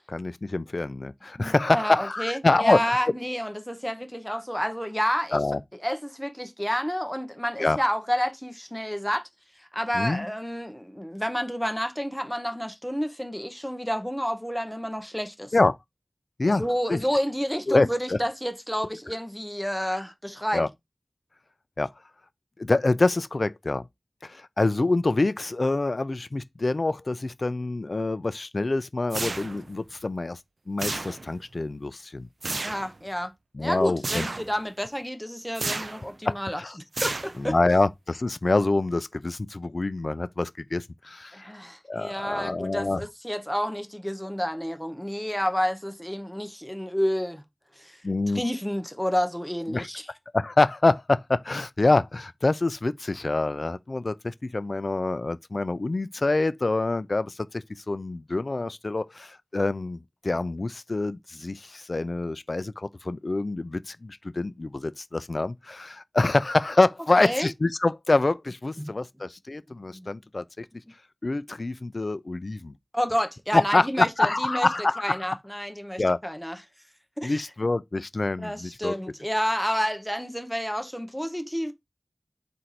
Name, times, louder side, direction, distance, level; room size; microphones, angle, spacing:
voice 1, 0.1-3.0 5.3-5.6 7.6-7.8 9.9-10.3 15.5-15.8 16.4-16.6 16.9-17.0 17.7-18.2 20.5-20.7 21.8-21.9 22.6-23.8 24.2-30.4 30.7-32.3 33.5-34.3 36.2-36.8 37.4-41.4 41.9-43.0 48.0-48.4 49.7-49.9 50.3-70.7 71.2-72.7 73.5-75.2 76.0-76.2 77.2-79.0, left 2 dB, 60° left, 0.4 m, -26 dB
voice 2, 1.4-5.4 5.8-9.3 9.6-15.5 16.5-20.7 32.6-33.3 33.6-36.6 37.0-37.5 41.3-47.4 47.8-48.0 48.3-50.1 67.2-67.5 68.8-68.9 69.9-70.1 72.9-74.7 75.0-76.6 77.2-77.4 78.4-81.7, equal, 5° left, 0.7 m, -29 dB
sound 1, 29.1-29.8 30.8-31.5 32.4-32.9 34.0-34.5 35.5-36.1 36.9-37.6, right 3 dB, 75° right, 0.3 m, -32 dB
4.5 x 2.6 x 4.0 m
wide cardioid pair, 65°, 0 cm